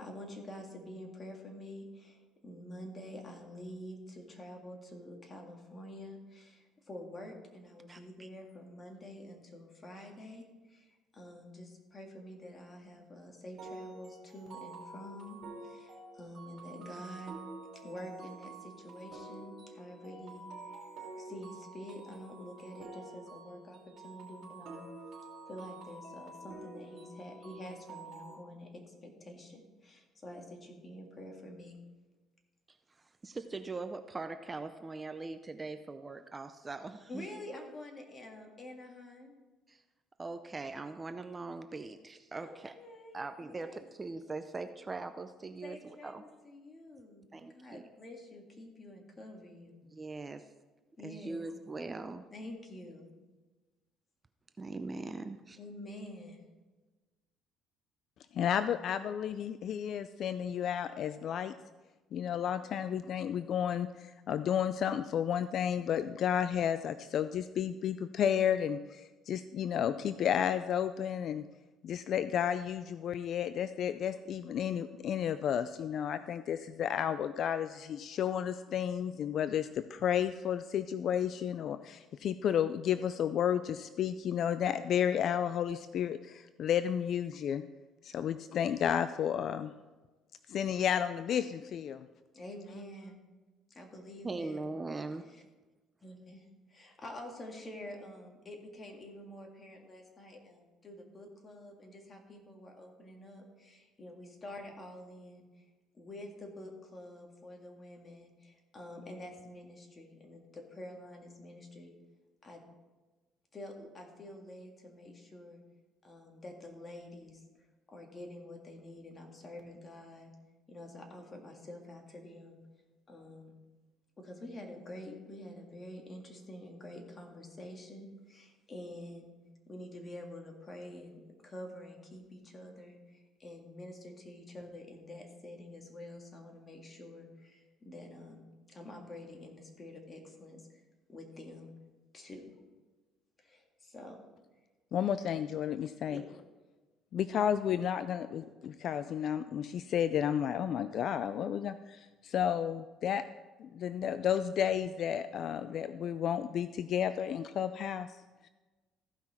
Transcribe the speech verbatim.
I want you guys to be in prayer for me. Monday, I leave to travel to California for work, and I will be there from Monday until Friday. Um, just pray for me that I'll have uh, safe travels to and from, um, and that God work in that situation however He sees fit. I don't look at it just as a work opportunity, but I feel like there's uh, something that He's had, He has for me. I'm going in expectation. So I ask that you be in prayer for me. Sister Joy, what part of California? I leave today for work also. Really? I'm going to um, Anaheim. Okay, I'm going to Long Beach. Okay, I'll be there till Tuesday. Safe travels to you Safe as well. Safe travels to you. Thank God you. God bless you, keep you, and cover you. Yes, as yes. you as well. Thank you. Amen. Amen. And I, be, I believe he, he is sending you out as lights. You know, a lot of times we think we're going or uh, doing something for one thing, but God has, like, so just be be prepared and just, you know, keep your eyes open and just let God use you where you're at. That's that. That's even any any of us. You know, I think this is the hour God is He's showing us things, and whether it's to pray for the situation or if He put a give us a word to speak, you know, that very hour, Holy Spirit, let Him use you. So we just thank God for uh, sending you out on the mission field. Amen. I believe Amen. That. Amen. I also share, um, it became even more apparent last night um, through the book club and just how people were opening up. You know, we started All In with the book club for the women, um, and that's ministry, and the, the prayer line is ministry. I felt, I feel led to make sure um, that the ladies are getting what they need, and I'm serving God, you know, as I offered myself out to them, um, because we had a great, we had a very interesting and great conversation, and we need to be able to pray and cover and keep each other and minister to each other in that setting as well. So I want to make sure that um, I'm operating in the spirit of excellence with them too. So, one more thing, Joy, let me say. Because we're not going to, because, you know, when she said that, I'm like, oh my God, what we going to, so that, the those days that, uh, that we won't be together in Clubhouse,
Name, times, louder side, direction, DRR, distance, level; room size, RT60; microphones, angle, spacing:
voice 1, 0.0-17.3 17.8-20.9 21.1-24.8 25.5-31.8 37.1-39.3 42.4-43.9 45.6-47.3 47.5-49.8 51.0-51.4 52.3-53.1 55.6-56.4 92.3-93.2 93.7-94.6 95.3-95.4 96.0-105.6 105.9-111.9 112.4-112.6 113.5-115.6 116.0-117.5 117.9-120.3 120.7-122.6 123.1-123.5 124.2-129.3 129.7-138.4 138.7-140.8 141.1-141.7 142.1-142.4 143.4-144.2 146.0-146.2, left 1 dB, 25° left, 2 dB, 1.9 m, -48 dB
voice 2, 7.9-8.3 32.7-37.3 39.7-39.8 40.2-42.7 43.1-46.2 47.3-47.8 49.9-50.5 51.0-52.3 54.6-55.6 94.2-95.3, right 3 dB, 20° right, 9 dB, 0.5 m, -41 dB
sound 1, 13.6-28.4, right 3 dB, 55° right, 3.2 m, -48 dB
voice 3, 58.3-61.5 62.1-71.5 71.8-87.6 88.0-89.7 90.5-92.0 144.9-146.2 147.1-153.2 153.6-158.1 158.4-158.5, left 9 dB, 55° left, 12 dB, 0.3 m, -32 dB
15.0 x 5.7 x 4.4 m, 1.2 s
cardioid pair, 115°, 0 cm